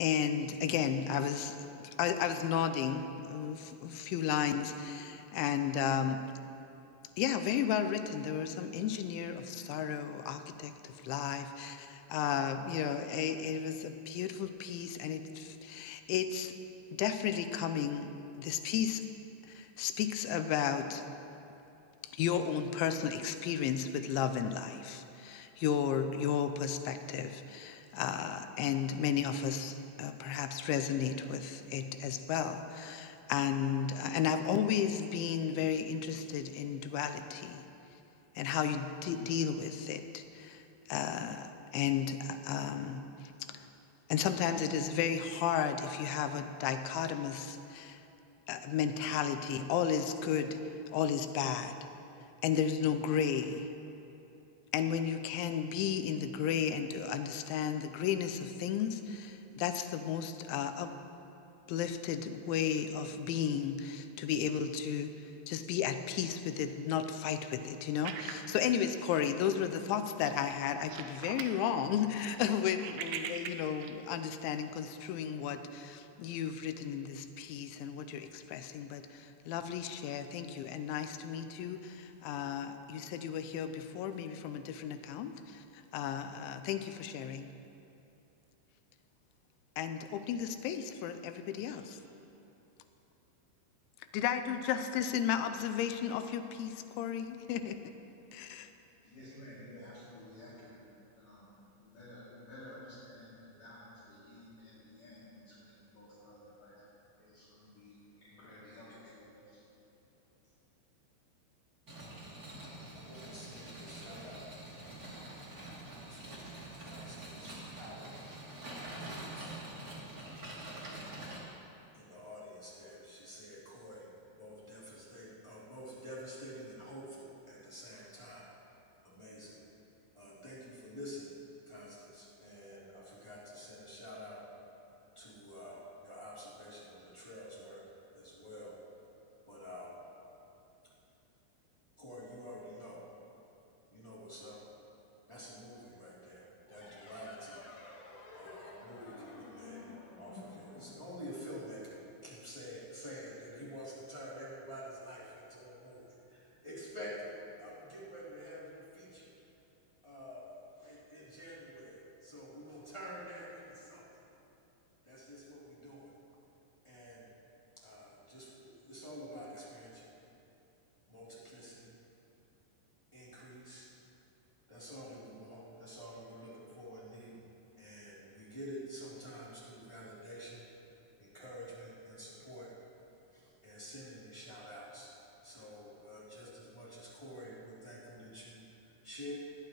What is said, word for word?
And again, I was I, I was nodding a few lines, and um, yeah, very well written. There was some engineer of sorrow, architect of life. Uh, you know, it, it was a beautiful piece, and it it's definitely coming. This piece speaks about your own personal experience with love and life, your your perspective, uh, and many of us uh, perhaps resonate with it as well. And uh, and I've always been very interested in duality and how you de- deal with it, uh, and um, and sometimes it is very hard if you have a dichotomous uh, mentality. All is good, all is bad, and there is no gray. And when you can be in the gray and to understand the grayness of things, that's the most uh, uplifted way of being, to be able to just be at peace with it, not fight with it, you know? So anyways, Corey, those were the thoughts that I had. I could be very wrong when, you know, understanding, construing what you've written in this piece and what you're expressing, but lovely share, thank you, and nice to meet you. Uh, you said you were here before, maybe from a different account. Uh, uh, thank you for sharing. And opening the space for everybody else. Did I do justice in my observation of your piece, Corey? Yes, ma'am, you're absolutely accurate. Um, better, better understand the balance, the yin and the yang between both love and life. It's going to be incredibly helpful for us. Devastating and hopeful at the same time. Amazing. Uh, thank you for listening, Constance. And I forgot to send a shout out to uh, your observation of Latrell's work as well. But um, Corey, you already know. You know what's up. That's a movie right there. That duality uh, movie can be made off of it. It's only a filmmaker keeps saying saying that he wants to turn everybody's life into a movie. Expect it. I'm getting ready to have you featured uh, in, in January. So we're going to turn that into something. That's just what we're doing. And uh, just, it's all about expansion, multiplicity, increase. That's all that we want. That's all that we're looking for and needing. And we get it sometimes through validation, encouragement, and support, and sending the shout outs. So uh, just as much as Corey, we're thankful that you shared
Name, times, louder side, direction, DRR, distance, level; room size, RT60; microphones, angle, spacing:
voice 1, 0.0-6.2 7.2-16.5 17.0-18.1 18.4-19.0 19.4-21.0 22.1-37.7 38.4-40.6 40.9-43.3 44.1-48.0 48.5-50.6 50.9-51.8 52.4-53.7 54.7-60.9 61.7-87.5 89.8-92.0 94.1-97.8 98.3-98.7, left 8 dB, 85° left, 9 dB, 3.0 m, -34 dB
sound 1, 68.0-69.4 69.7-69.9 70.2-71.6 71.9-73.9, right 8 dB, 80° right, 2.9 m, -42 dB
voice 2, 99.0-110.5, left 1 dB, 50° left, -10 dB, 3.8 m, -54 dB
Cart Rolling, 111.9-121.4, right 1 dB, 25° right, 2.1 m, -46 dB
voice 3, 112.9-114.5 116.1-118.1 118.7-119.5 121.9-124.1 124.4-128.7 129.0-129.6 130.1-131.4 131.7-134.4 135.1-138.8 139.5-140.0 140.8-140.9 142.0-143.0 143.9-144.6 145.3-147.7 148.3-149.9 150.2-157.3 157.6-159.3 160.0-164.2 165.0-166.1 166.8-167.3 167.8-170.1 171.1-172.0 173.1-173.9 174.7-177.5 177.8-180.7 181.2-182.8 183.3-185.1 185.4-189.4, equal, 10° left, -9 dB, 2.1 m, -49 dB
sound 2, 146.7-151.9, left 3 dB, 70° left, 4.0 m, -51 dB
20.5 x 16.0 x 3.1 m, 2.8 s
omnidirectional pair, 5.3 m